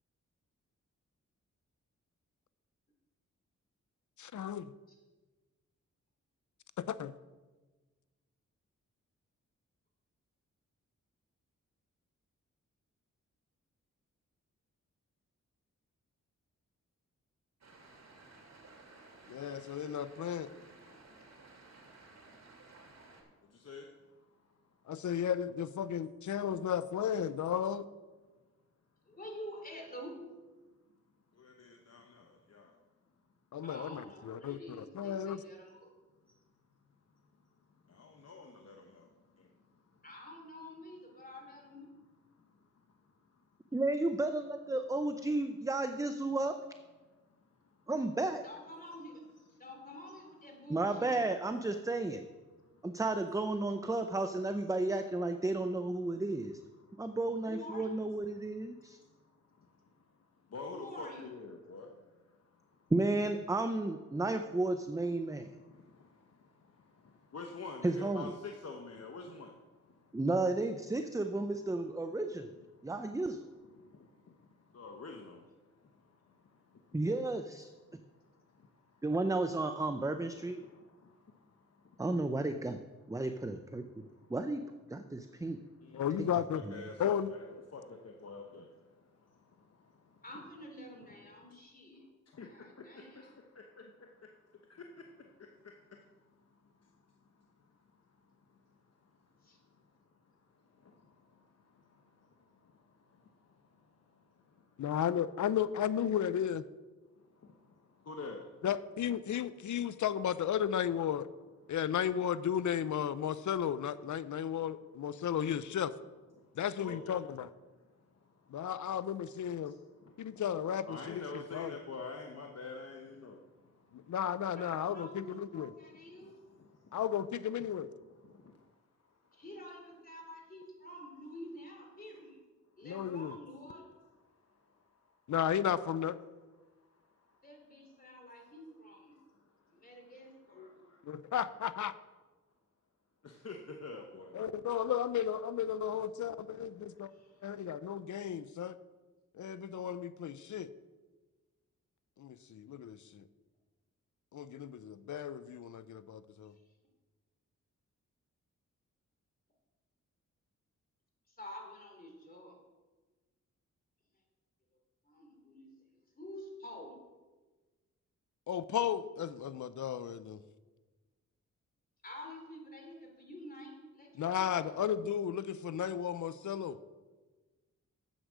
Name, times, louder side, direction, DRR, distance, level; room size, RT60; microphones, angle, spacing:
voice 1, 4.2-4.7 6.8-7.1 19.3-20.5 24.9-27.9 33.5-35.4 85.9-86.6 87.0-87.3 104.8-106.6 108.6-111.3 111.7-115.9 116.5-117.5 118.5-119.8 120.2-121.8 123.9-125.7 126.9-127.9 132.8-133.4 135.3-136.2 141.0-141.9 144.3-147.1 147.4-148.8 149.3-150.7 152.2-153.2 154.3-156.5 168.5-170.4 174.2-176.8, left 9 dB, 70° left, 15 dB, 0.6 m, -34 dB
sound 1, 17.6-23.2, right 2 dB, 60° right, 2.6 m, -57 dB
voice 2, 23.1-24.3 31.3-32.8 37.9-40.0 42.3-43.4 47.0-47.9 52.6-52.8 54.5-54.7 56.1-56.2 56.7-57.1 58.3-62.9 64.1-64.2 65.1-70.2 71.4-71.8 72.7-73.2 73.7-77.0 77.9-79.0 80.1-82.2 83.8-84.3 85.1-90.2 92.3-104.7 107.2-108.6 111.6-111.7 115.2-115.3 116.4-117.2 117.7-119.0 119.6-120.4 120.8-124.1 126.1-127.0 128.0-128.7 129.0-129.4 134.3-135.2 136.6-137.4 139.1-139.9 140.5-141.3 143.2-144.5 147.1-147.9, left 3 dB, 55° left, 3 dB, 1.0 m, -51 dB
voice 3, 29.1-30.2 33.6-35.9 36.3-36.4 40.0-41.9 48.4-49.3 49.6-51.2 57.5-58.1 58.9-59.0 60.7-61.3 90.2-92.0 92.4-93.3 99.4-99.6 124.6-126.4 129.3-132.4 132.8-133.8 137.4-139.2 139.7-140.7 147.1-147.4 156.7-156.8 161.3-162.6 165.0-167.0 172.0-174.8, left 1 dB, 30° left, 1 dB, 3.4 m, -49 dB
voice 4, 43.7-46.6 47.9-48.4 50.7-52.2 52.8-56.6 57.0-59.0 62.9-65.5 67.8-68.3 70.1-72.5 72.8-73.4 76.9-77.7 79.0-80.6 82.0-82.8 83.1-83.8 84.3-84.6 84.9-85.6 86.7-86.8, right 2 dB, 10° right, 8 dB, 0.5 m, -33 dB
8.1 x 7.9 x 6.2 m, 1.2 s
cardioid pair, 60°, 31 cm